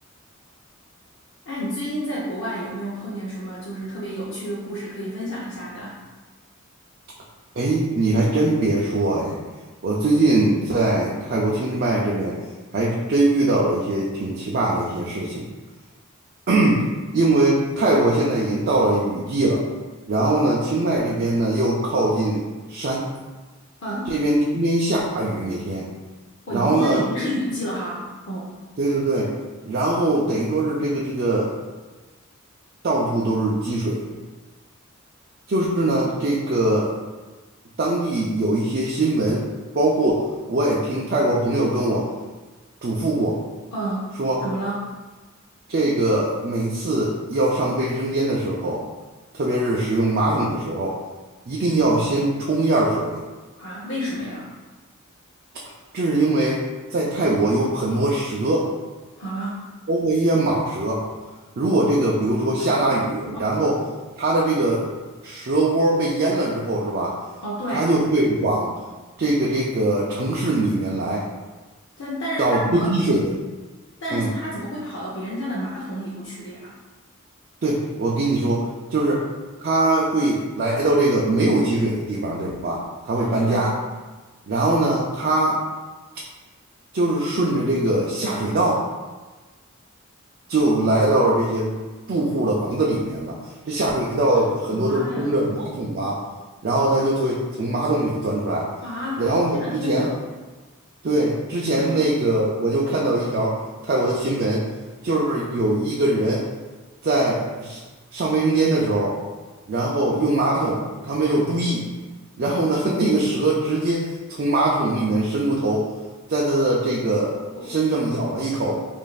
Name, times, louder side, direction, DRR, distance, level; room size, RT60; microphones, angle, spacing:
voice 1, 1.5-6.0 23.8-24.1 26.5-28.6 43.7-44.1 44.4-44.9 53.6-54.5 59.2-59.6 62.7-62.9 63.3-63.8 67.4-67.9 72.0-72.9 74.0-76.7 83.2-83.6 94.3-95.4 98.8-99.2 99.5-100.1 101.7-102.0 117.6-117.8, equal, 60° left, -6 dB, 0.6 m, -30 dB
voice 2, 7.6-9.4 9.8-12.4 12.7-15.4 16.5-16.8 17.1-19.6 20.1-22.4 22.7-23.1 24.1-25.9 26.5-27.0 28.8-29.3 29.7-31.5 32.8-34.0 35.5-36.9 37.8-39.5 39.7-40.2 40.5-42.1 42.8-43.4 44.2-44.4 45.7-48.8 49.3-51.0 51.5-53.2 55.9-56.6 56.9-58.7 59.9-61.0 61.6-63.8 64.2-64.9 65.2-67.1 67.7-68.7 69.2-71.3 72.4-73.3 74.1-74.3 77.6-79.2 79.6-83.7 84.5-85.6 86.9-88.8 90.5-91.7 92.1-96.2 96.6-98.7 99.2-100.1 101.0-103.6 103.8-104.7 105.0-106.5 107.0-107.8 108.1-109.2 109.7-111.8 112.4-115.9 116.3-117.3 117.7-118.8, right 2 dB, 45° right, -4 dB, 0.4 m, -21 dB
5.0 x 2.6 x 2.3 m, 1.3 s
head